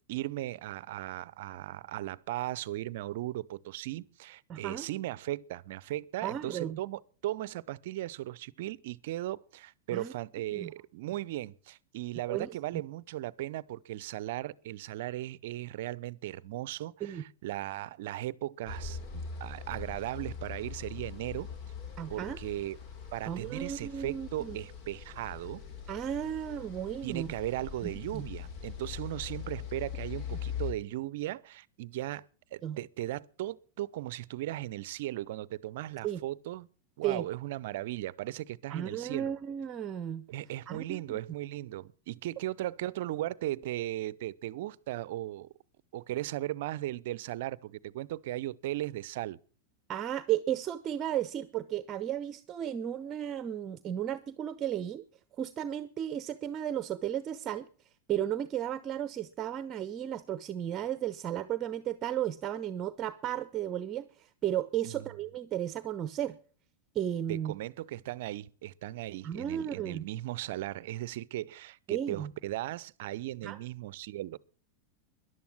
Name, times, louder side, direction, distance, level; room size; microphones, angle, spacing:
voice 1, 0.1-21.5 22.1-22.8 23.1-25.6 27.0-32.3 32.5-36.7 37.0-39.3 40.3-45.5 45.9-49.4 64.8-65.1 67.3-74.4, right 15 dB, 60° right, 0.6 m, -37 dB
voice 2, 4.5-4.9 6.2-6.8 9.9-10.1 10.5-10.7 12.3-12.5 17.0-17.2 22.0-22.4 23.3-24.6 25.9-27.3 27.8-28.3 32.6-32.8 36.0-36.2 37.0-37.3 38.7-40.2 40.7-41.2 49.9-55.0 55.4-57.7 58.1-66.4 66.9-67.5 69.2-70.1 71.9-72.3 73.4-73.6, right 10 dB, 35° right, 0.9 m, -34 dB
sound 1, 18.7-30.7, left 6 dB, 45° left, 3.1 m, -42 dB
14.0 x 11.0 x 6.2 m
figure-of-eight pair, 90°, 0 cm